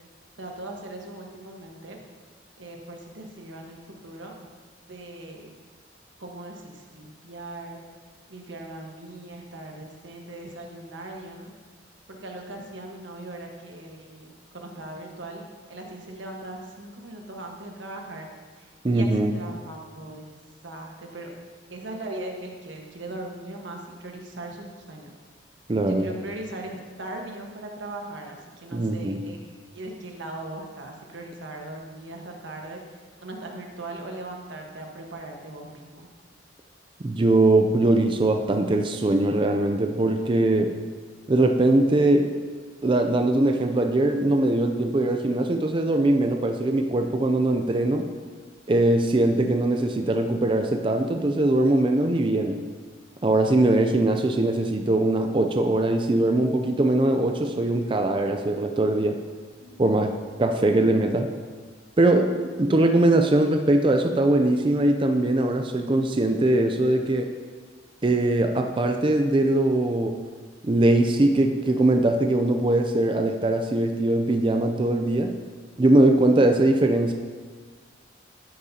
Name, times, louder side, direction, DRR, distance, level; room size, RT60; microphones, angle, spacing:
voice 1, 0.4-2.0 2.6-4.5 4.9-5.5 6.2-7.8 8.3-11.5 12.1-18.3 18.6-20.3 20.6-21.3 21.7-25.1 25.8-29.4 29.7-32.8 33.2-36.1, right 1 dB, 85° right, 1 dB, 1.4 m, -39 dB
voice 2, 18.8-19.4 25.7-26.1 28.7-29.2 37.0-40.7 41.3-42.3 42.8-48.1 48.7-52.6 53.2-59.2 59.8-61.3 62.0-67.3 68.0-70.2 70.6-75.3 75.8-77.1, right 2 dB, 25° right, 5 dB, 0.4 m, -21 dB
12.5 x 8.5 x 2.8 m, 1.5 s
head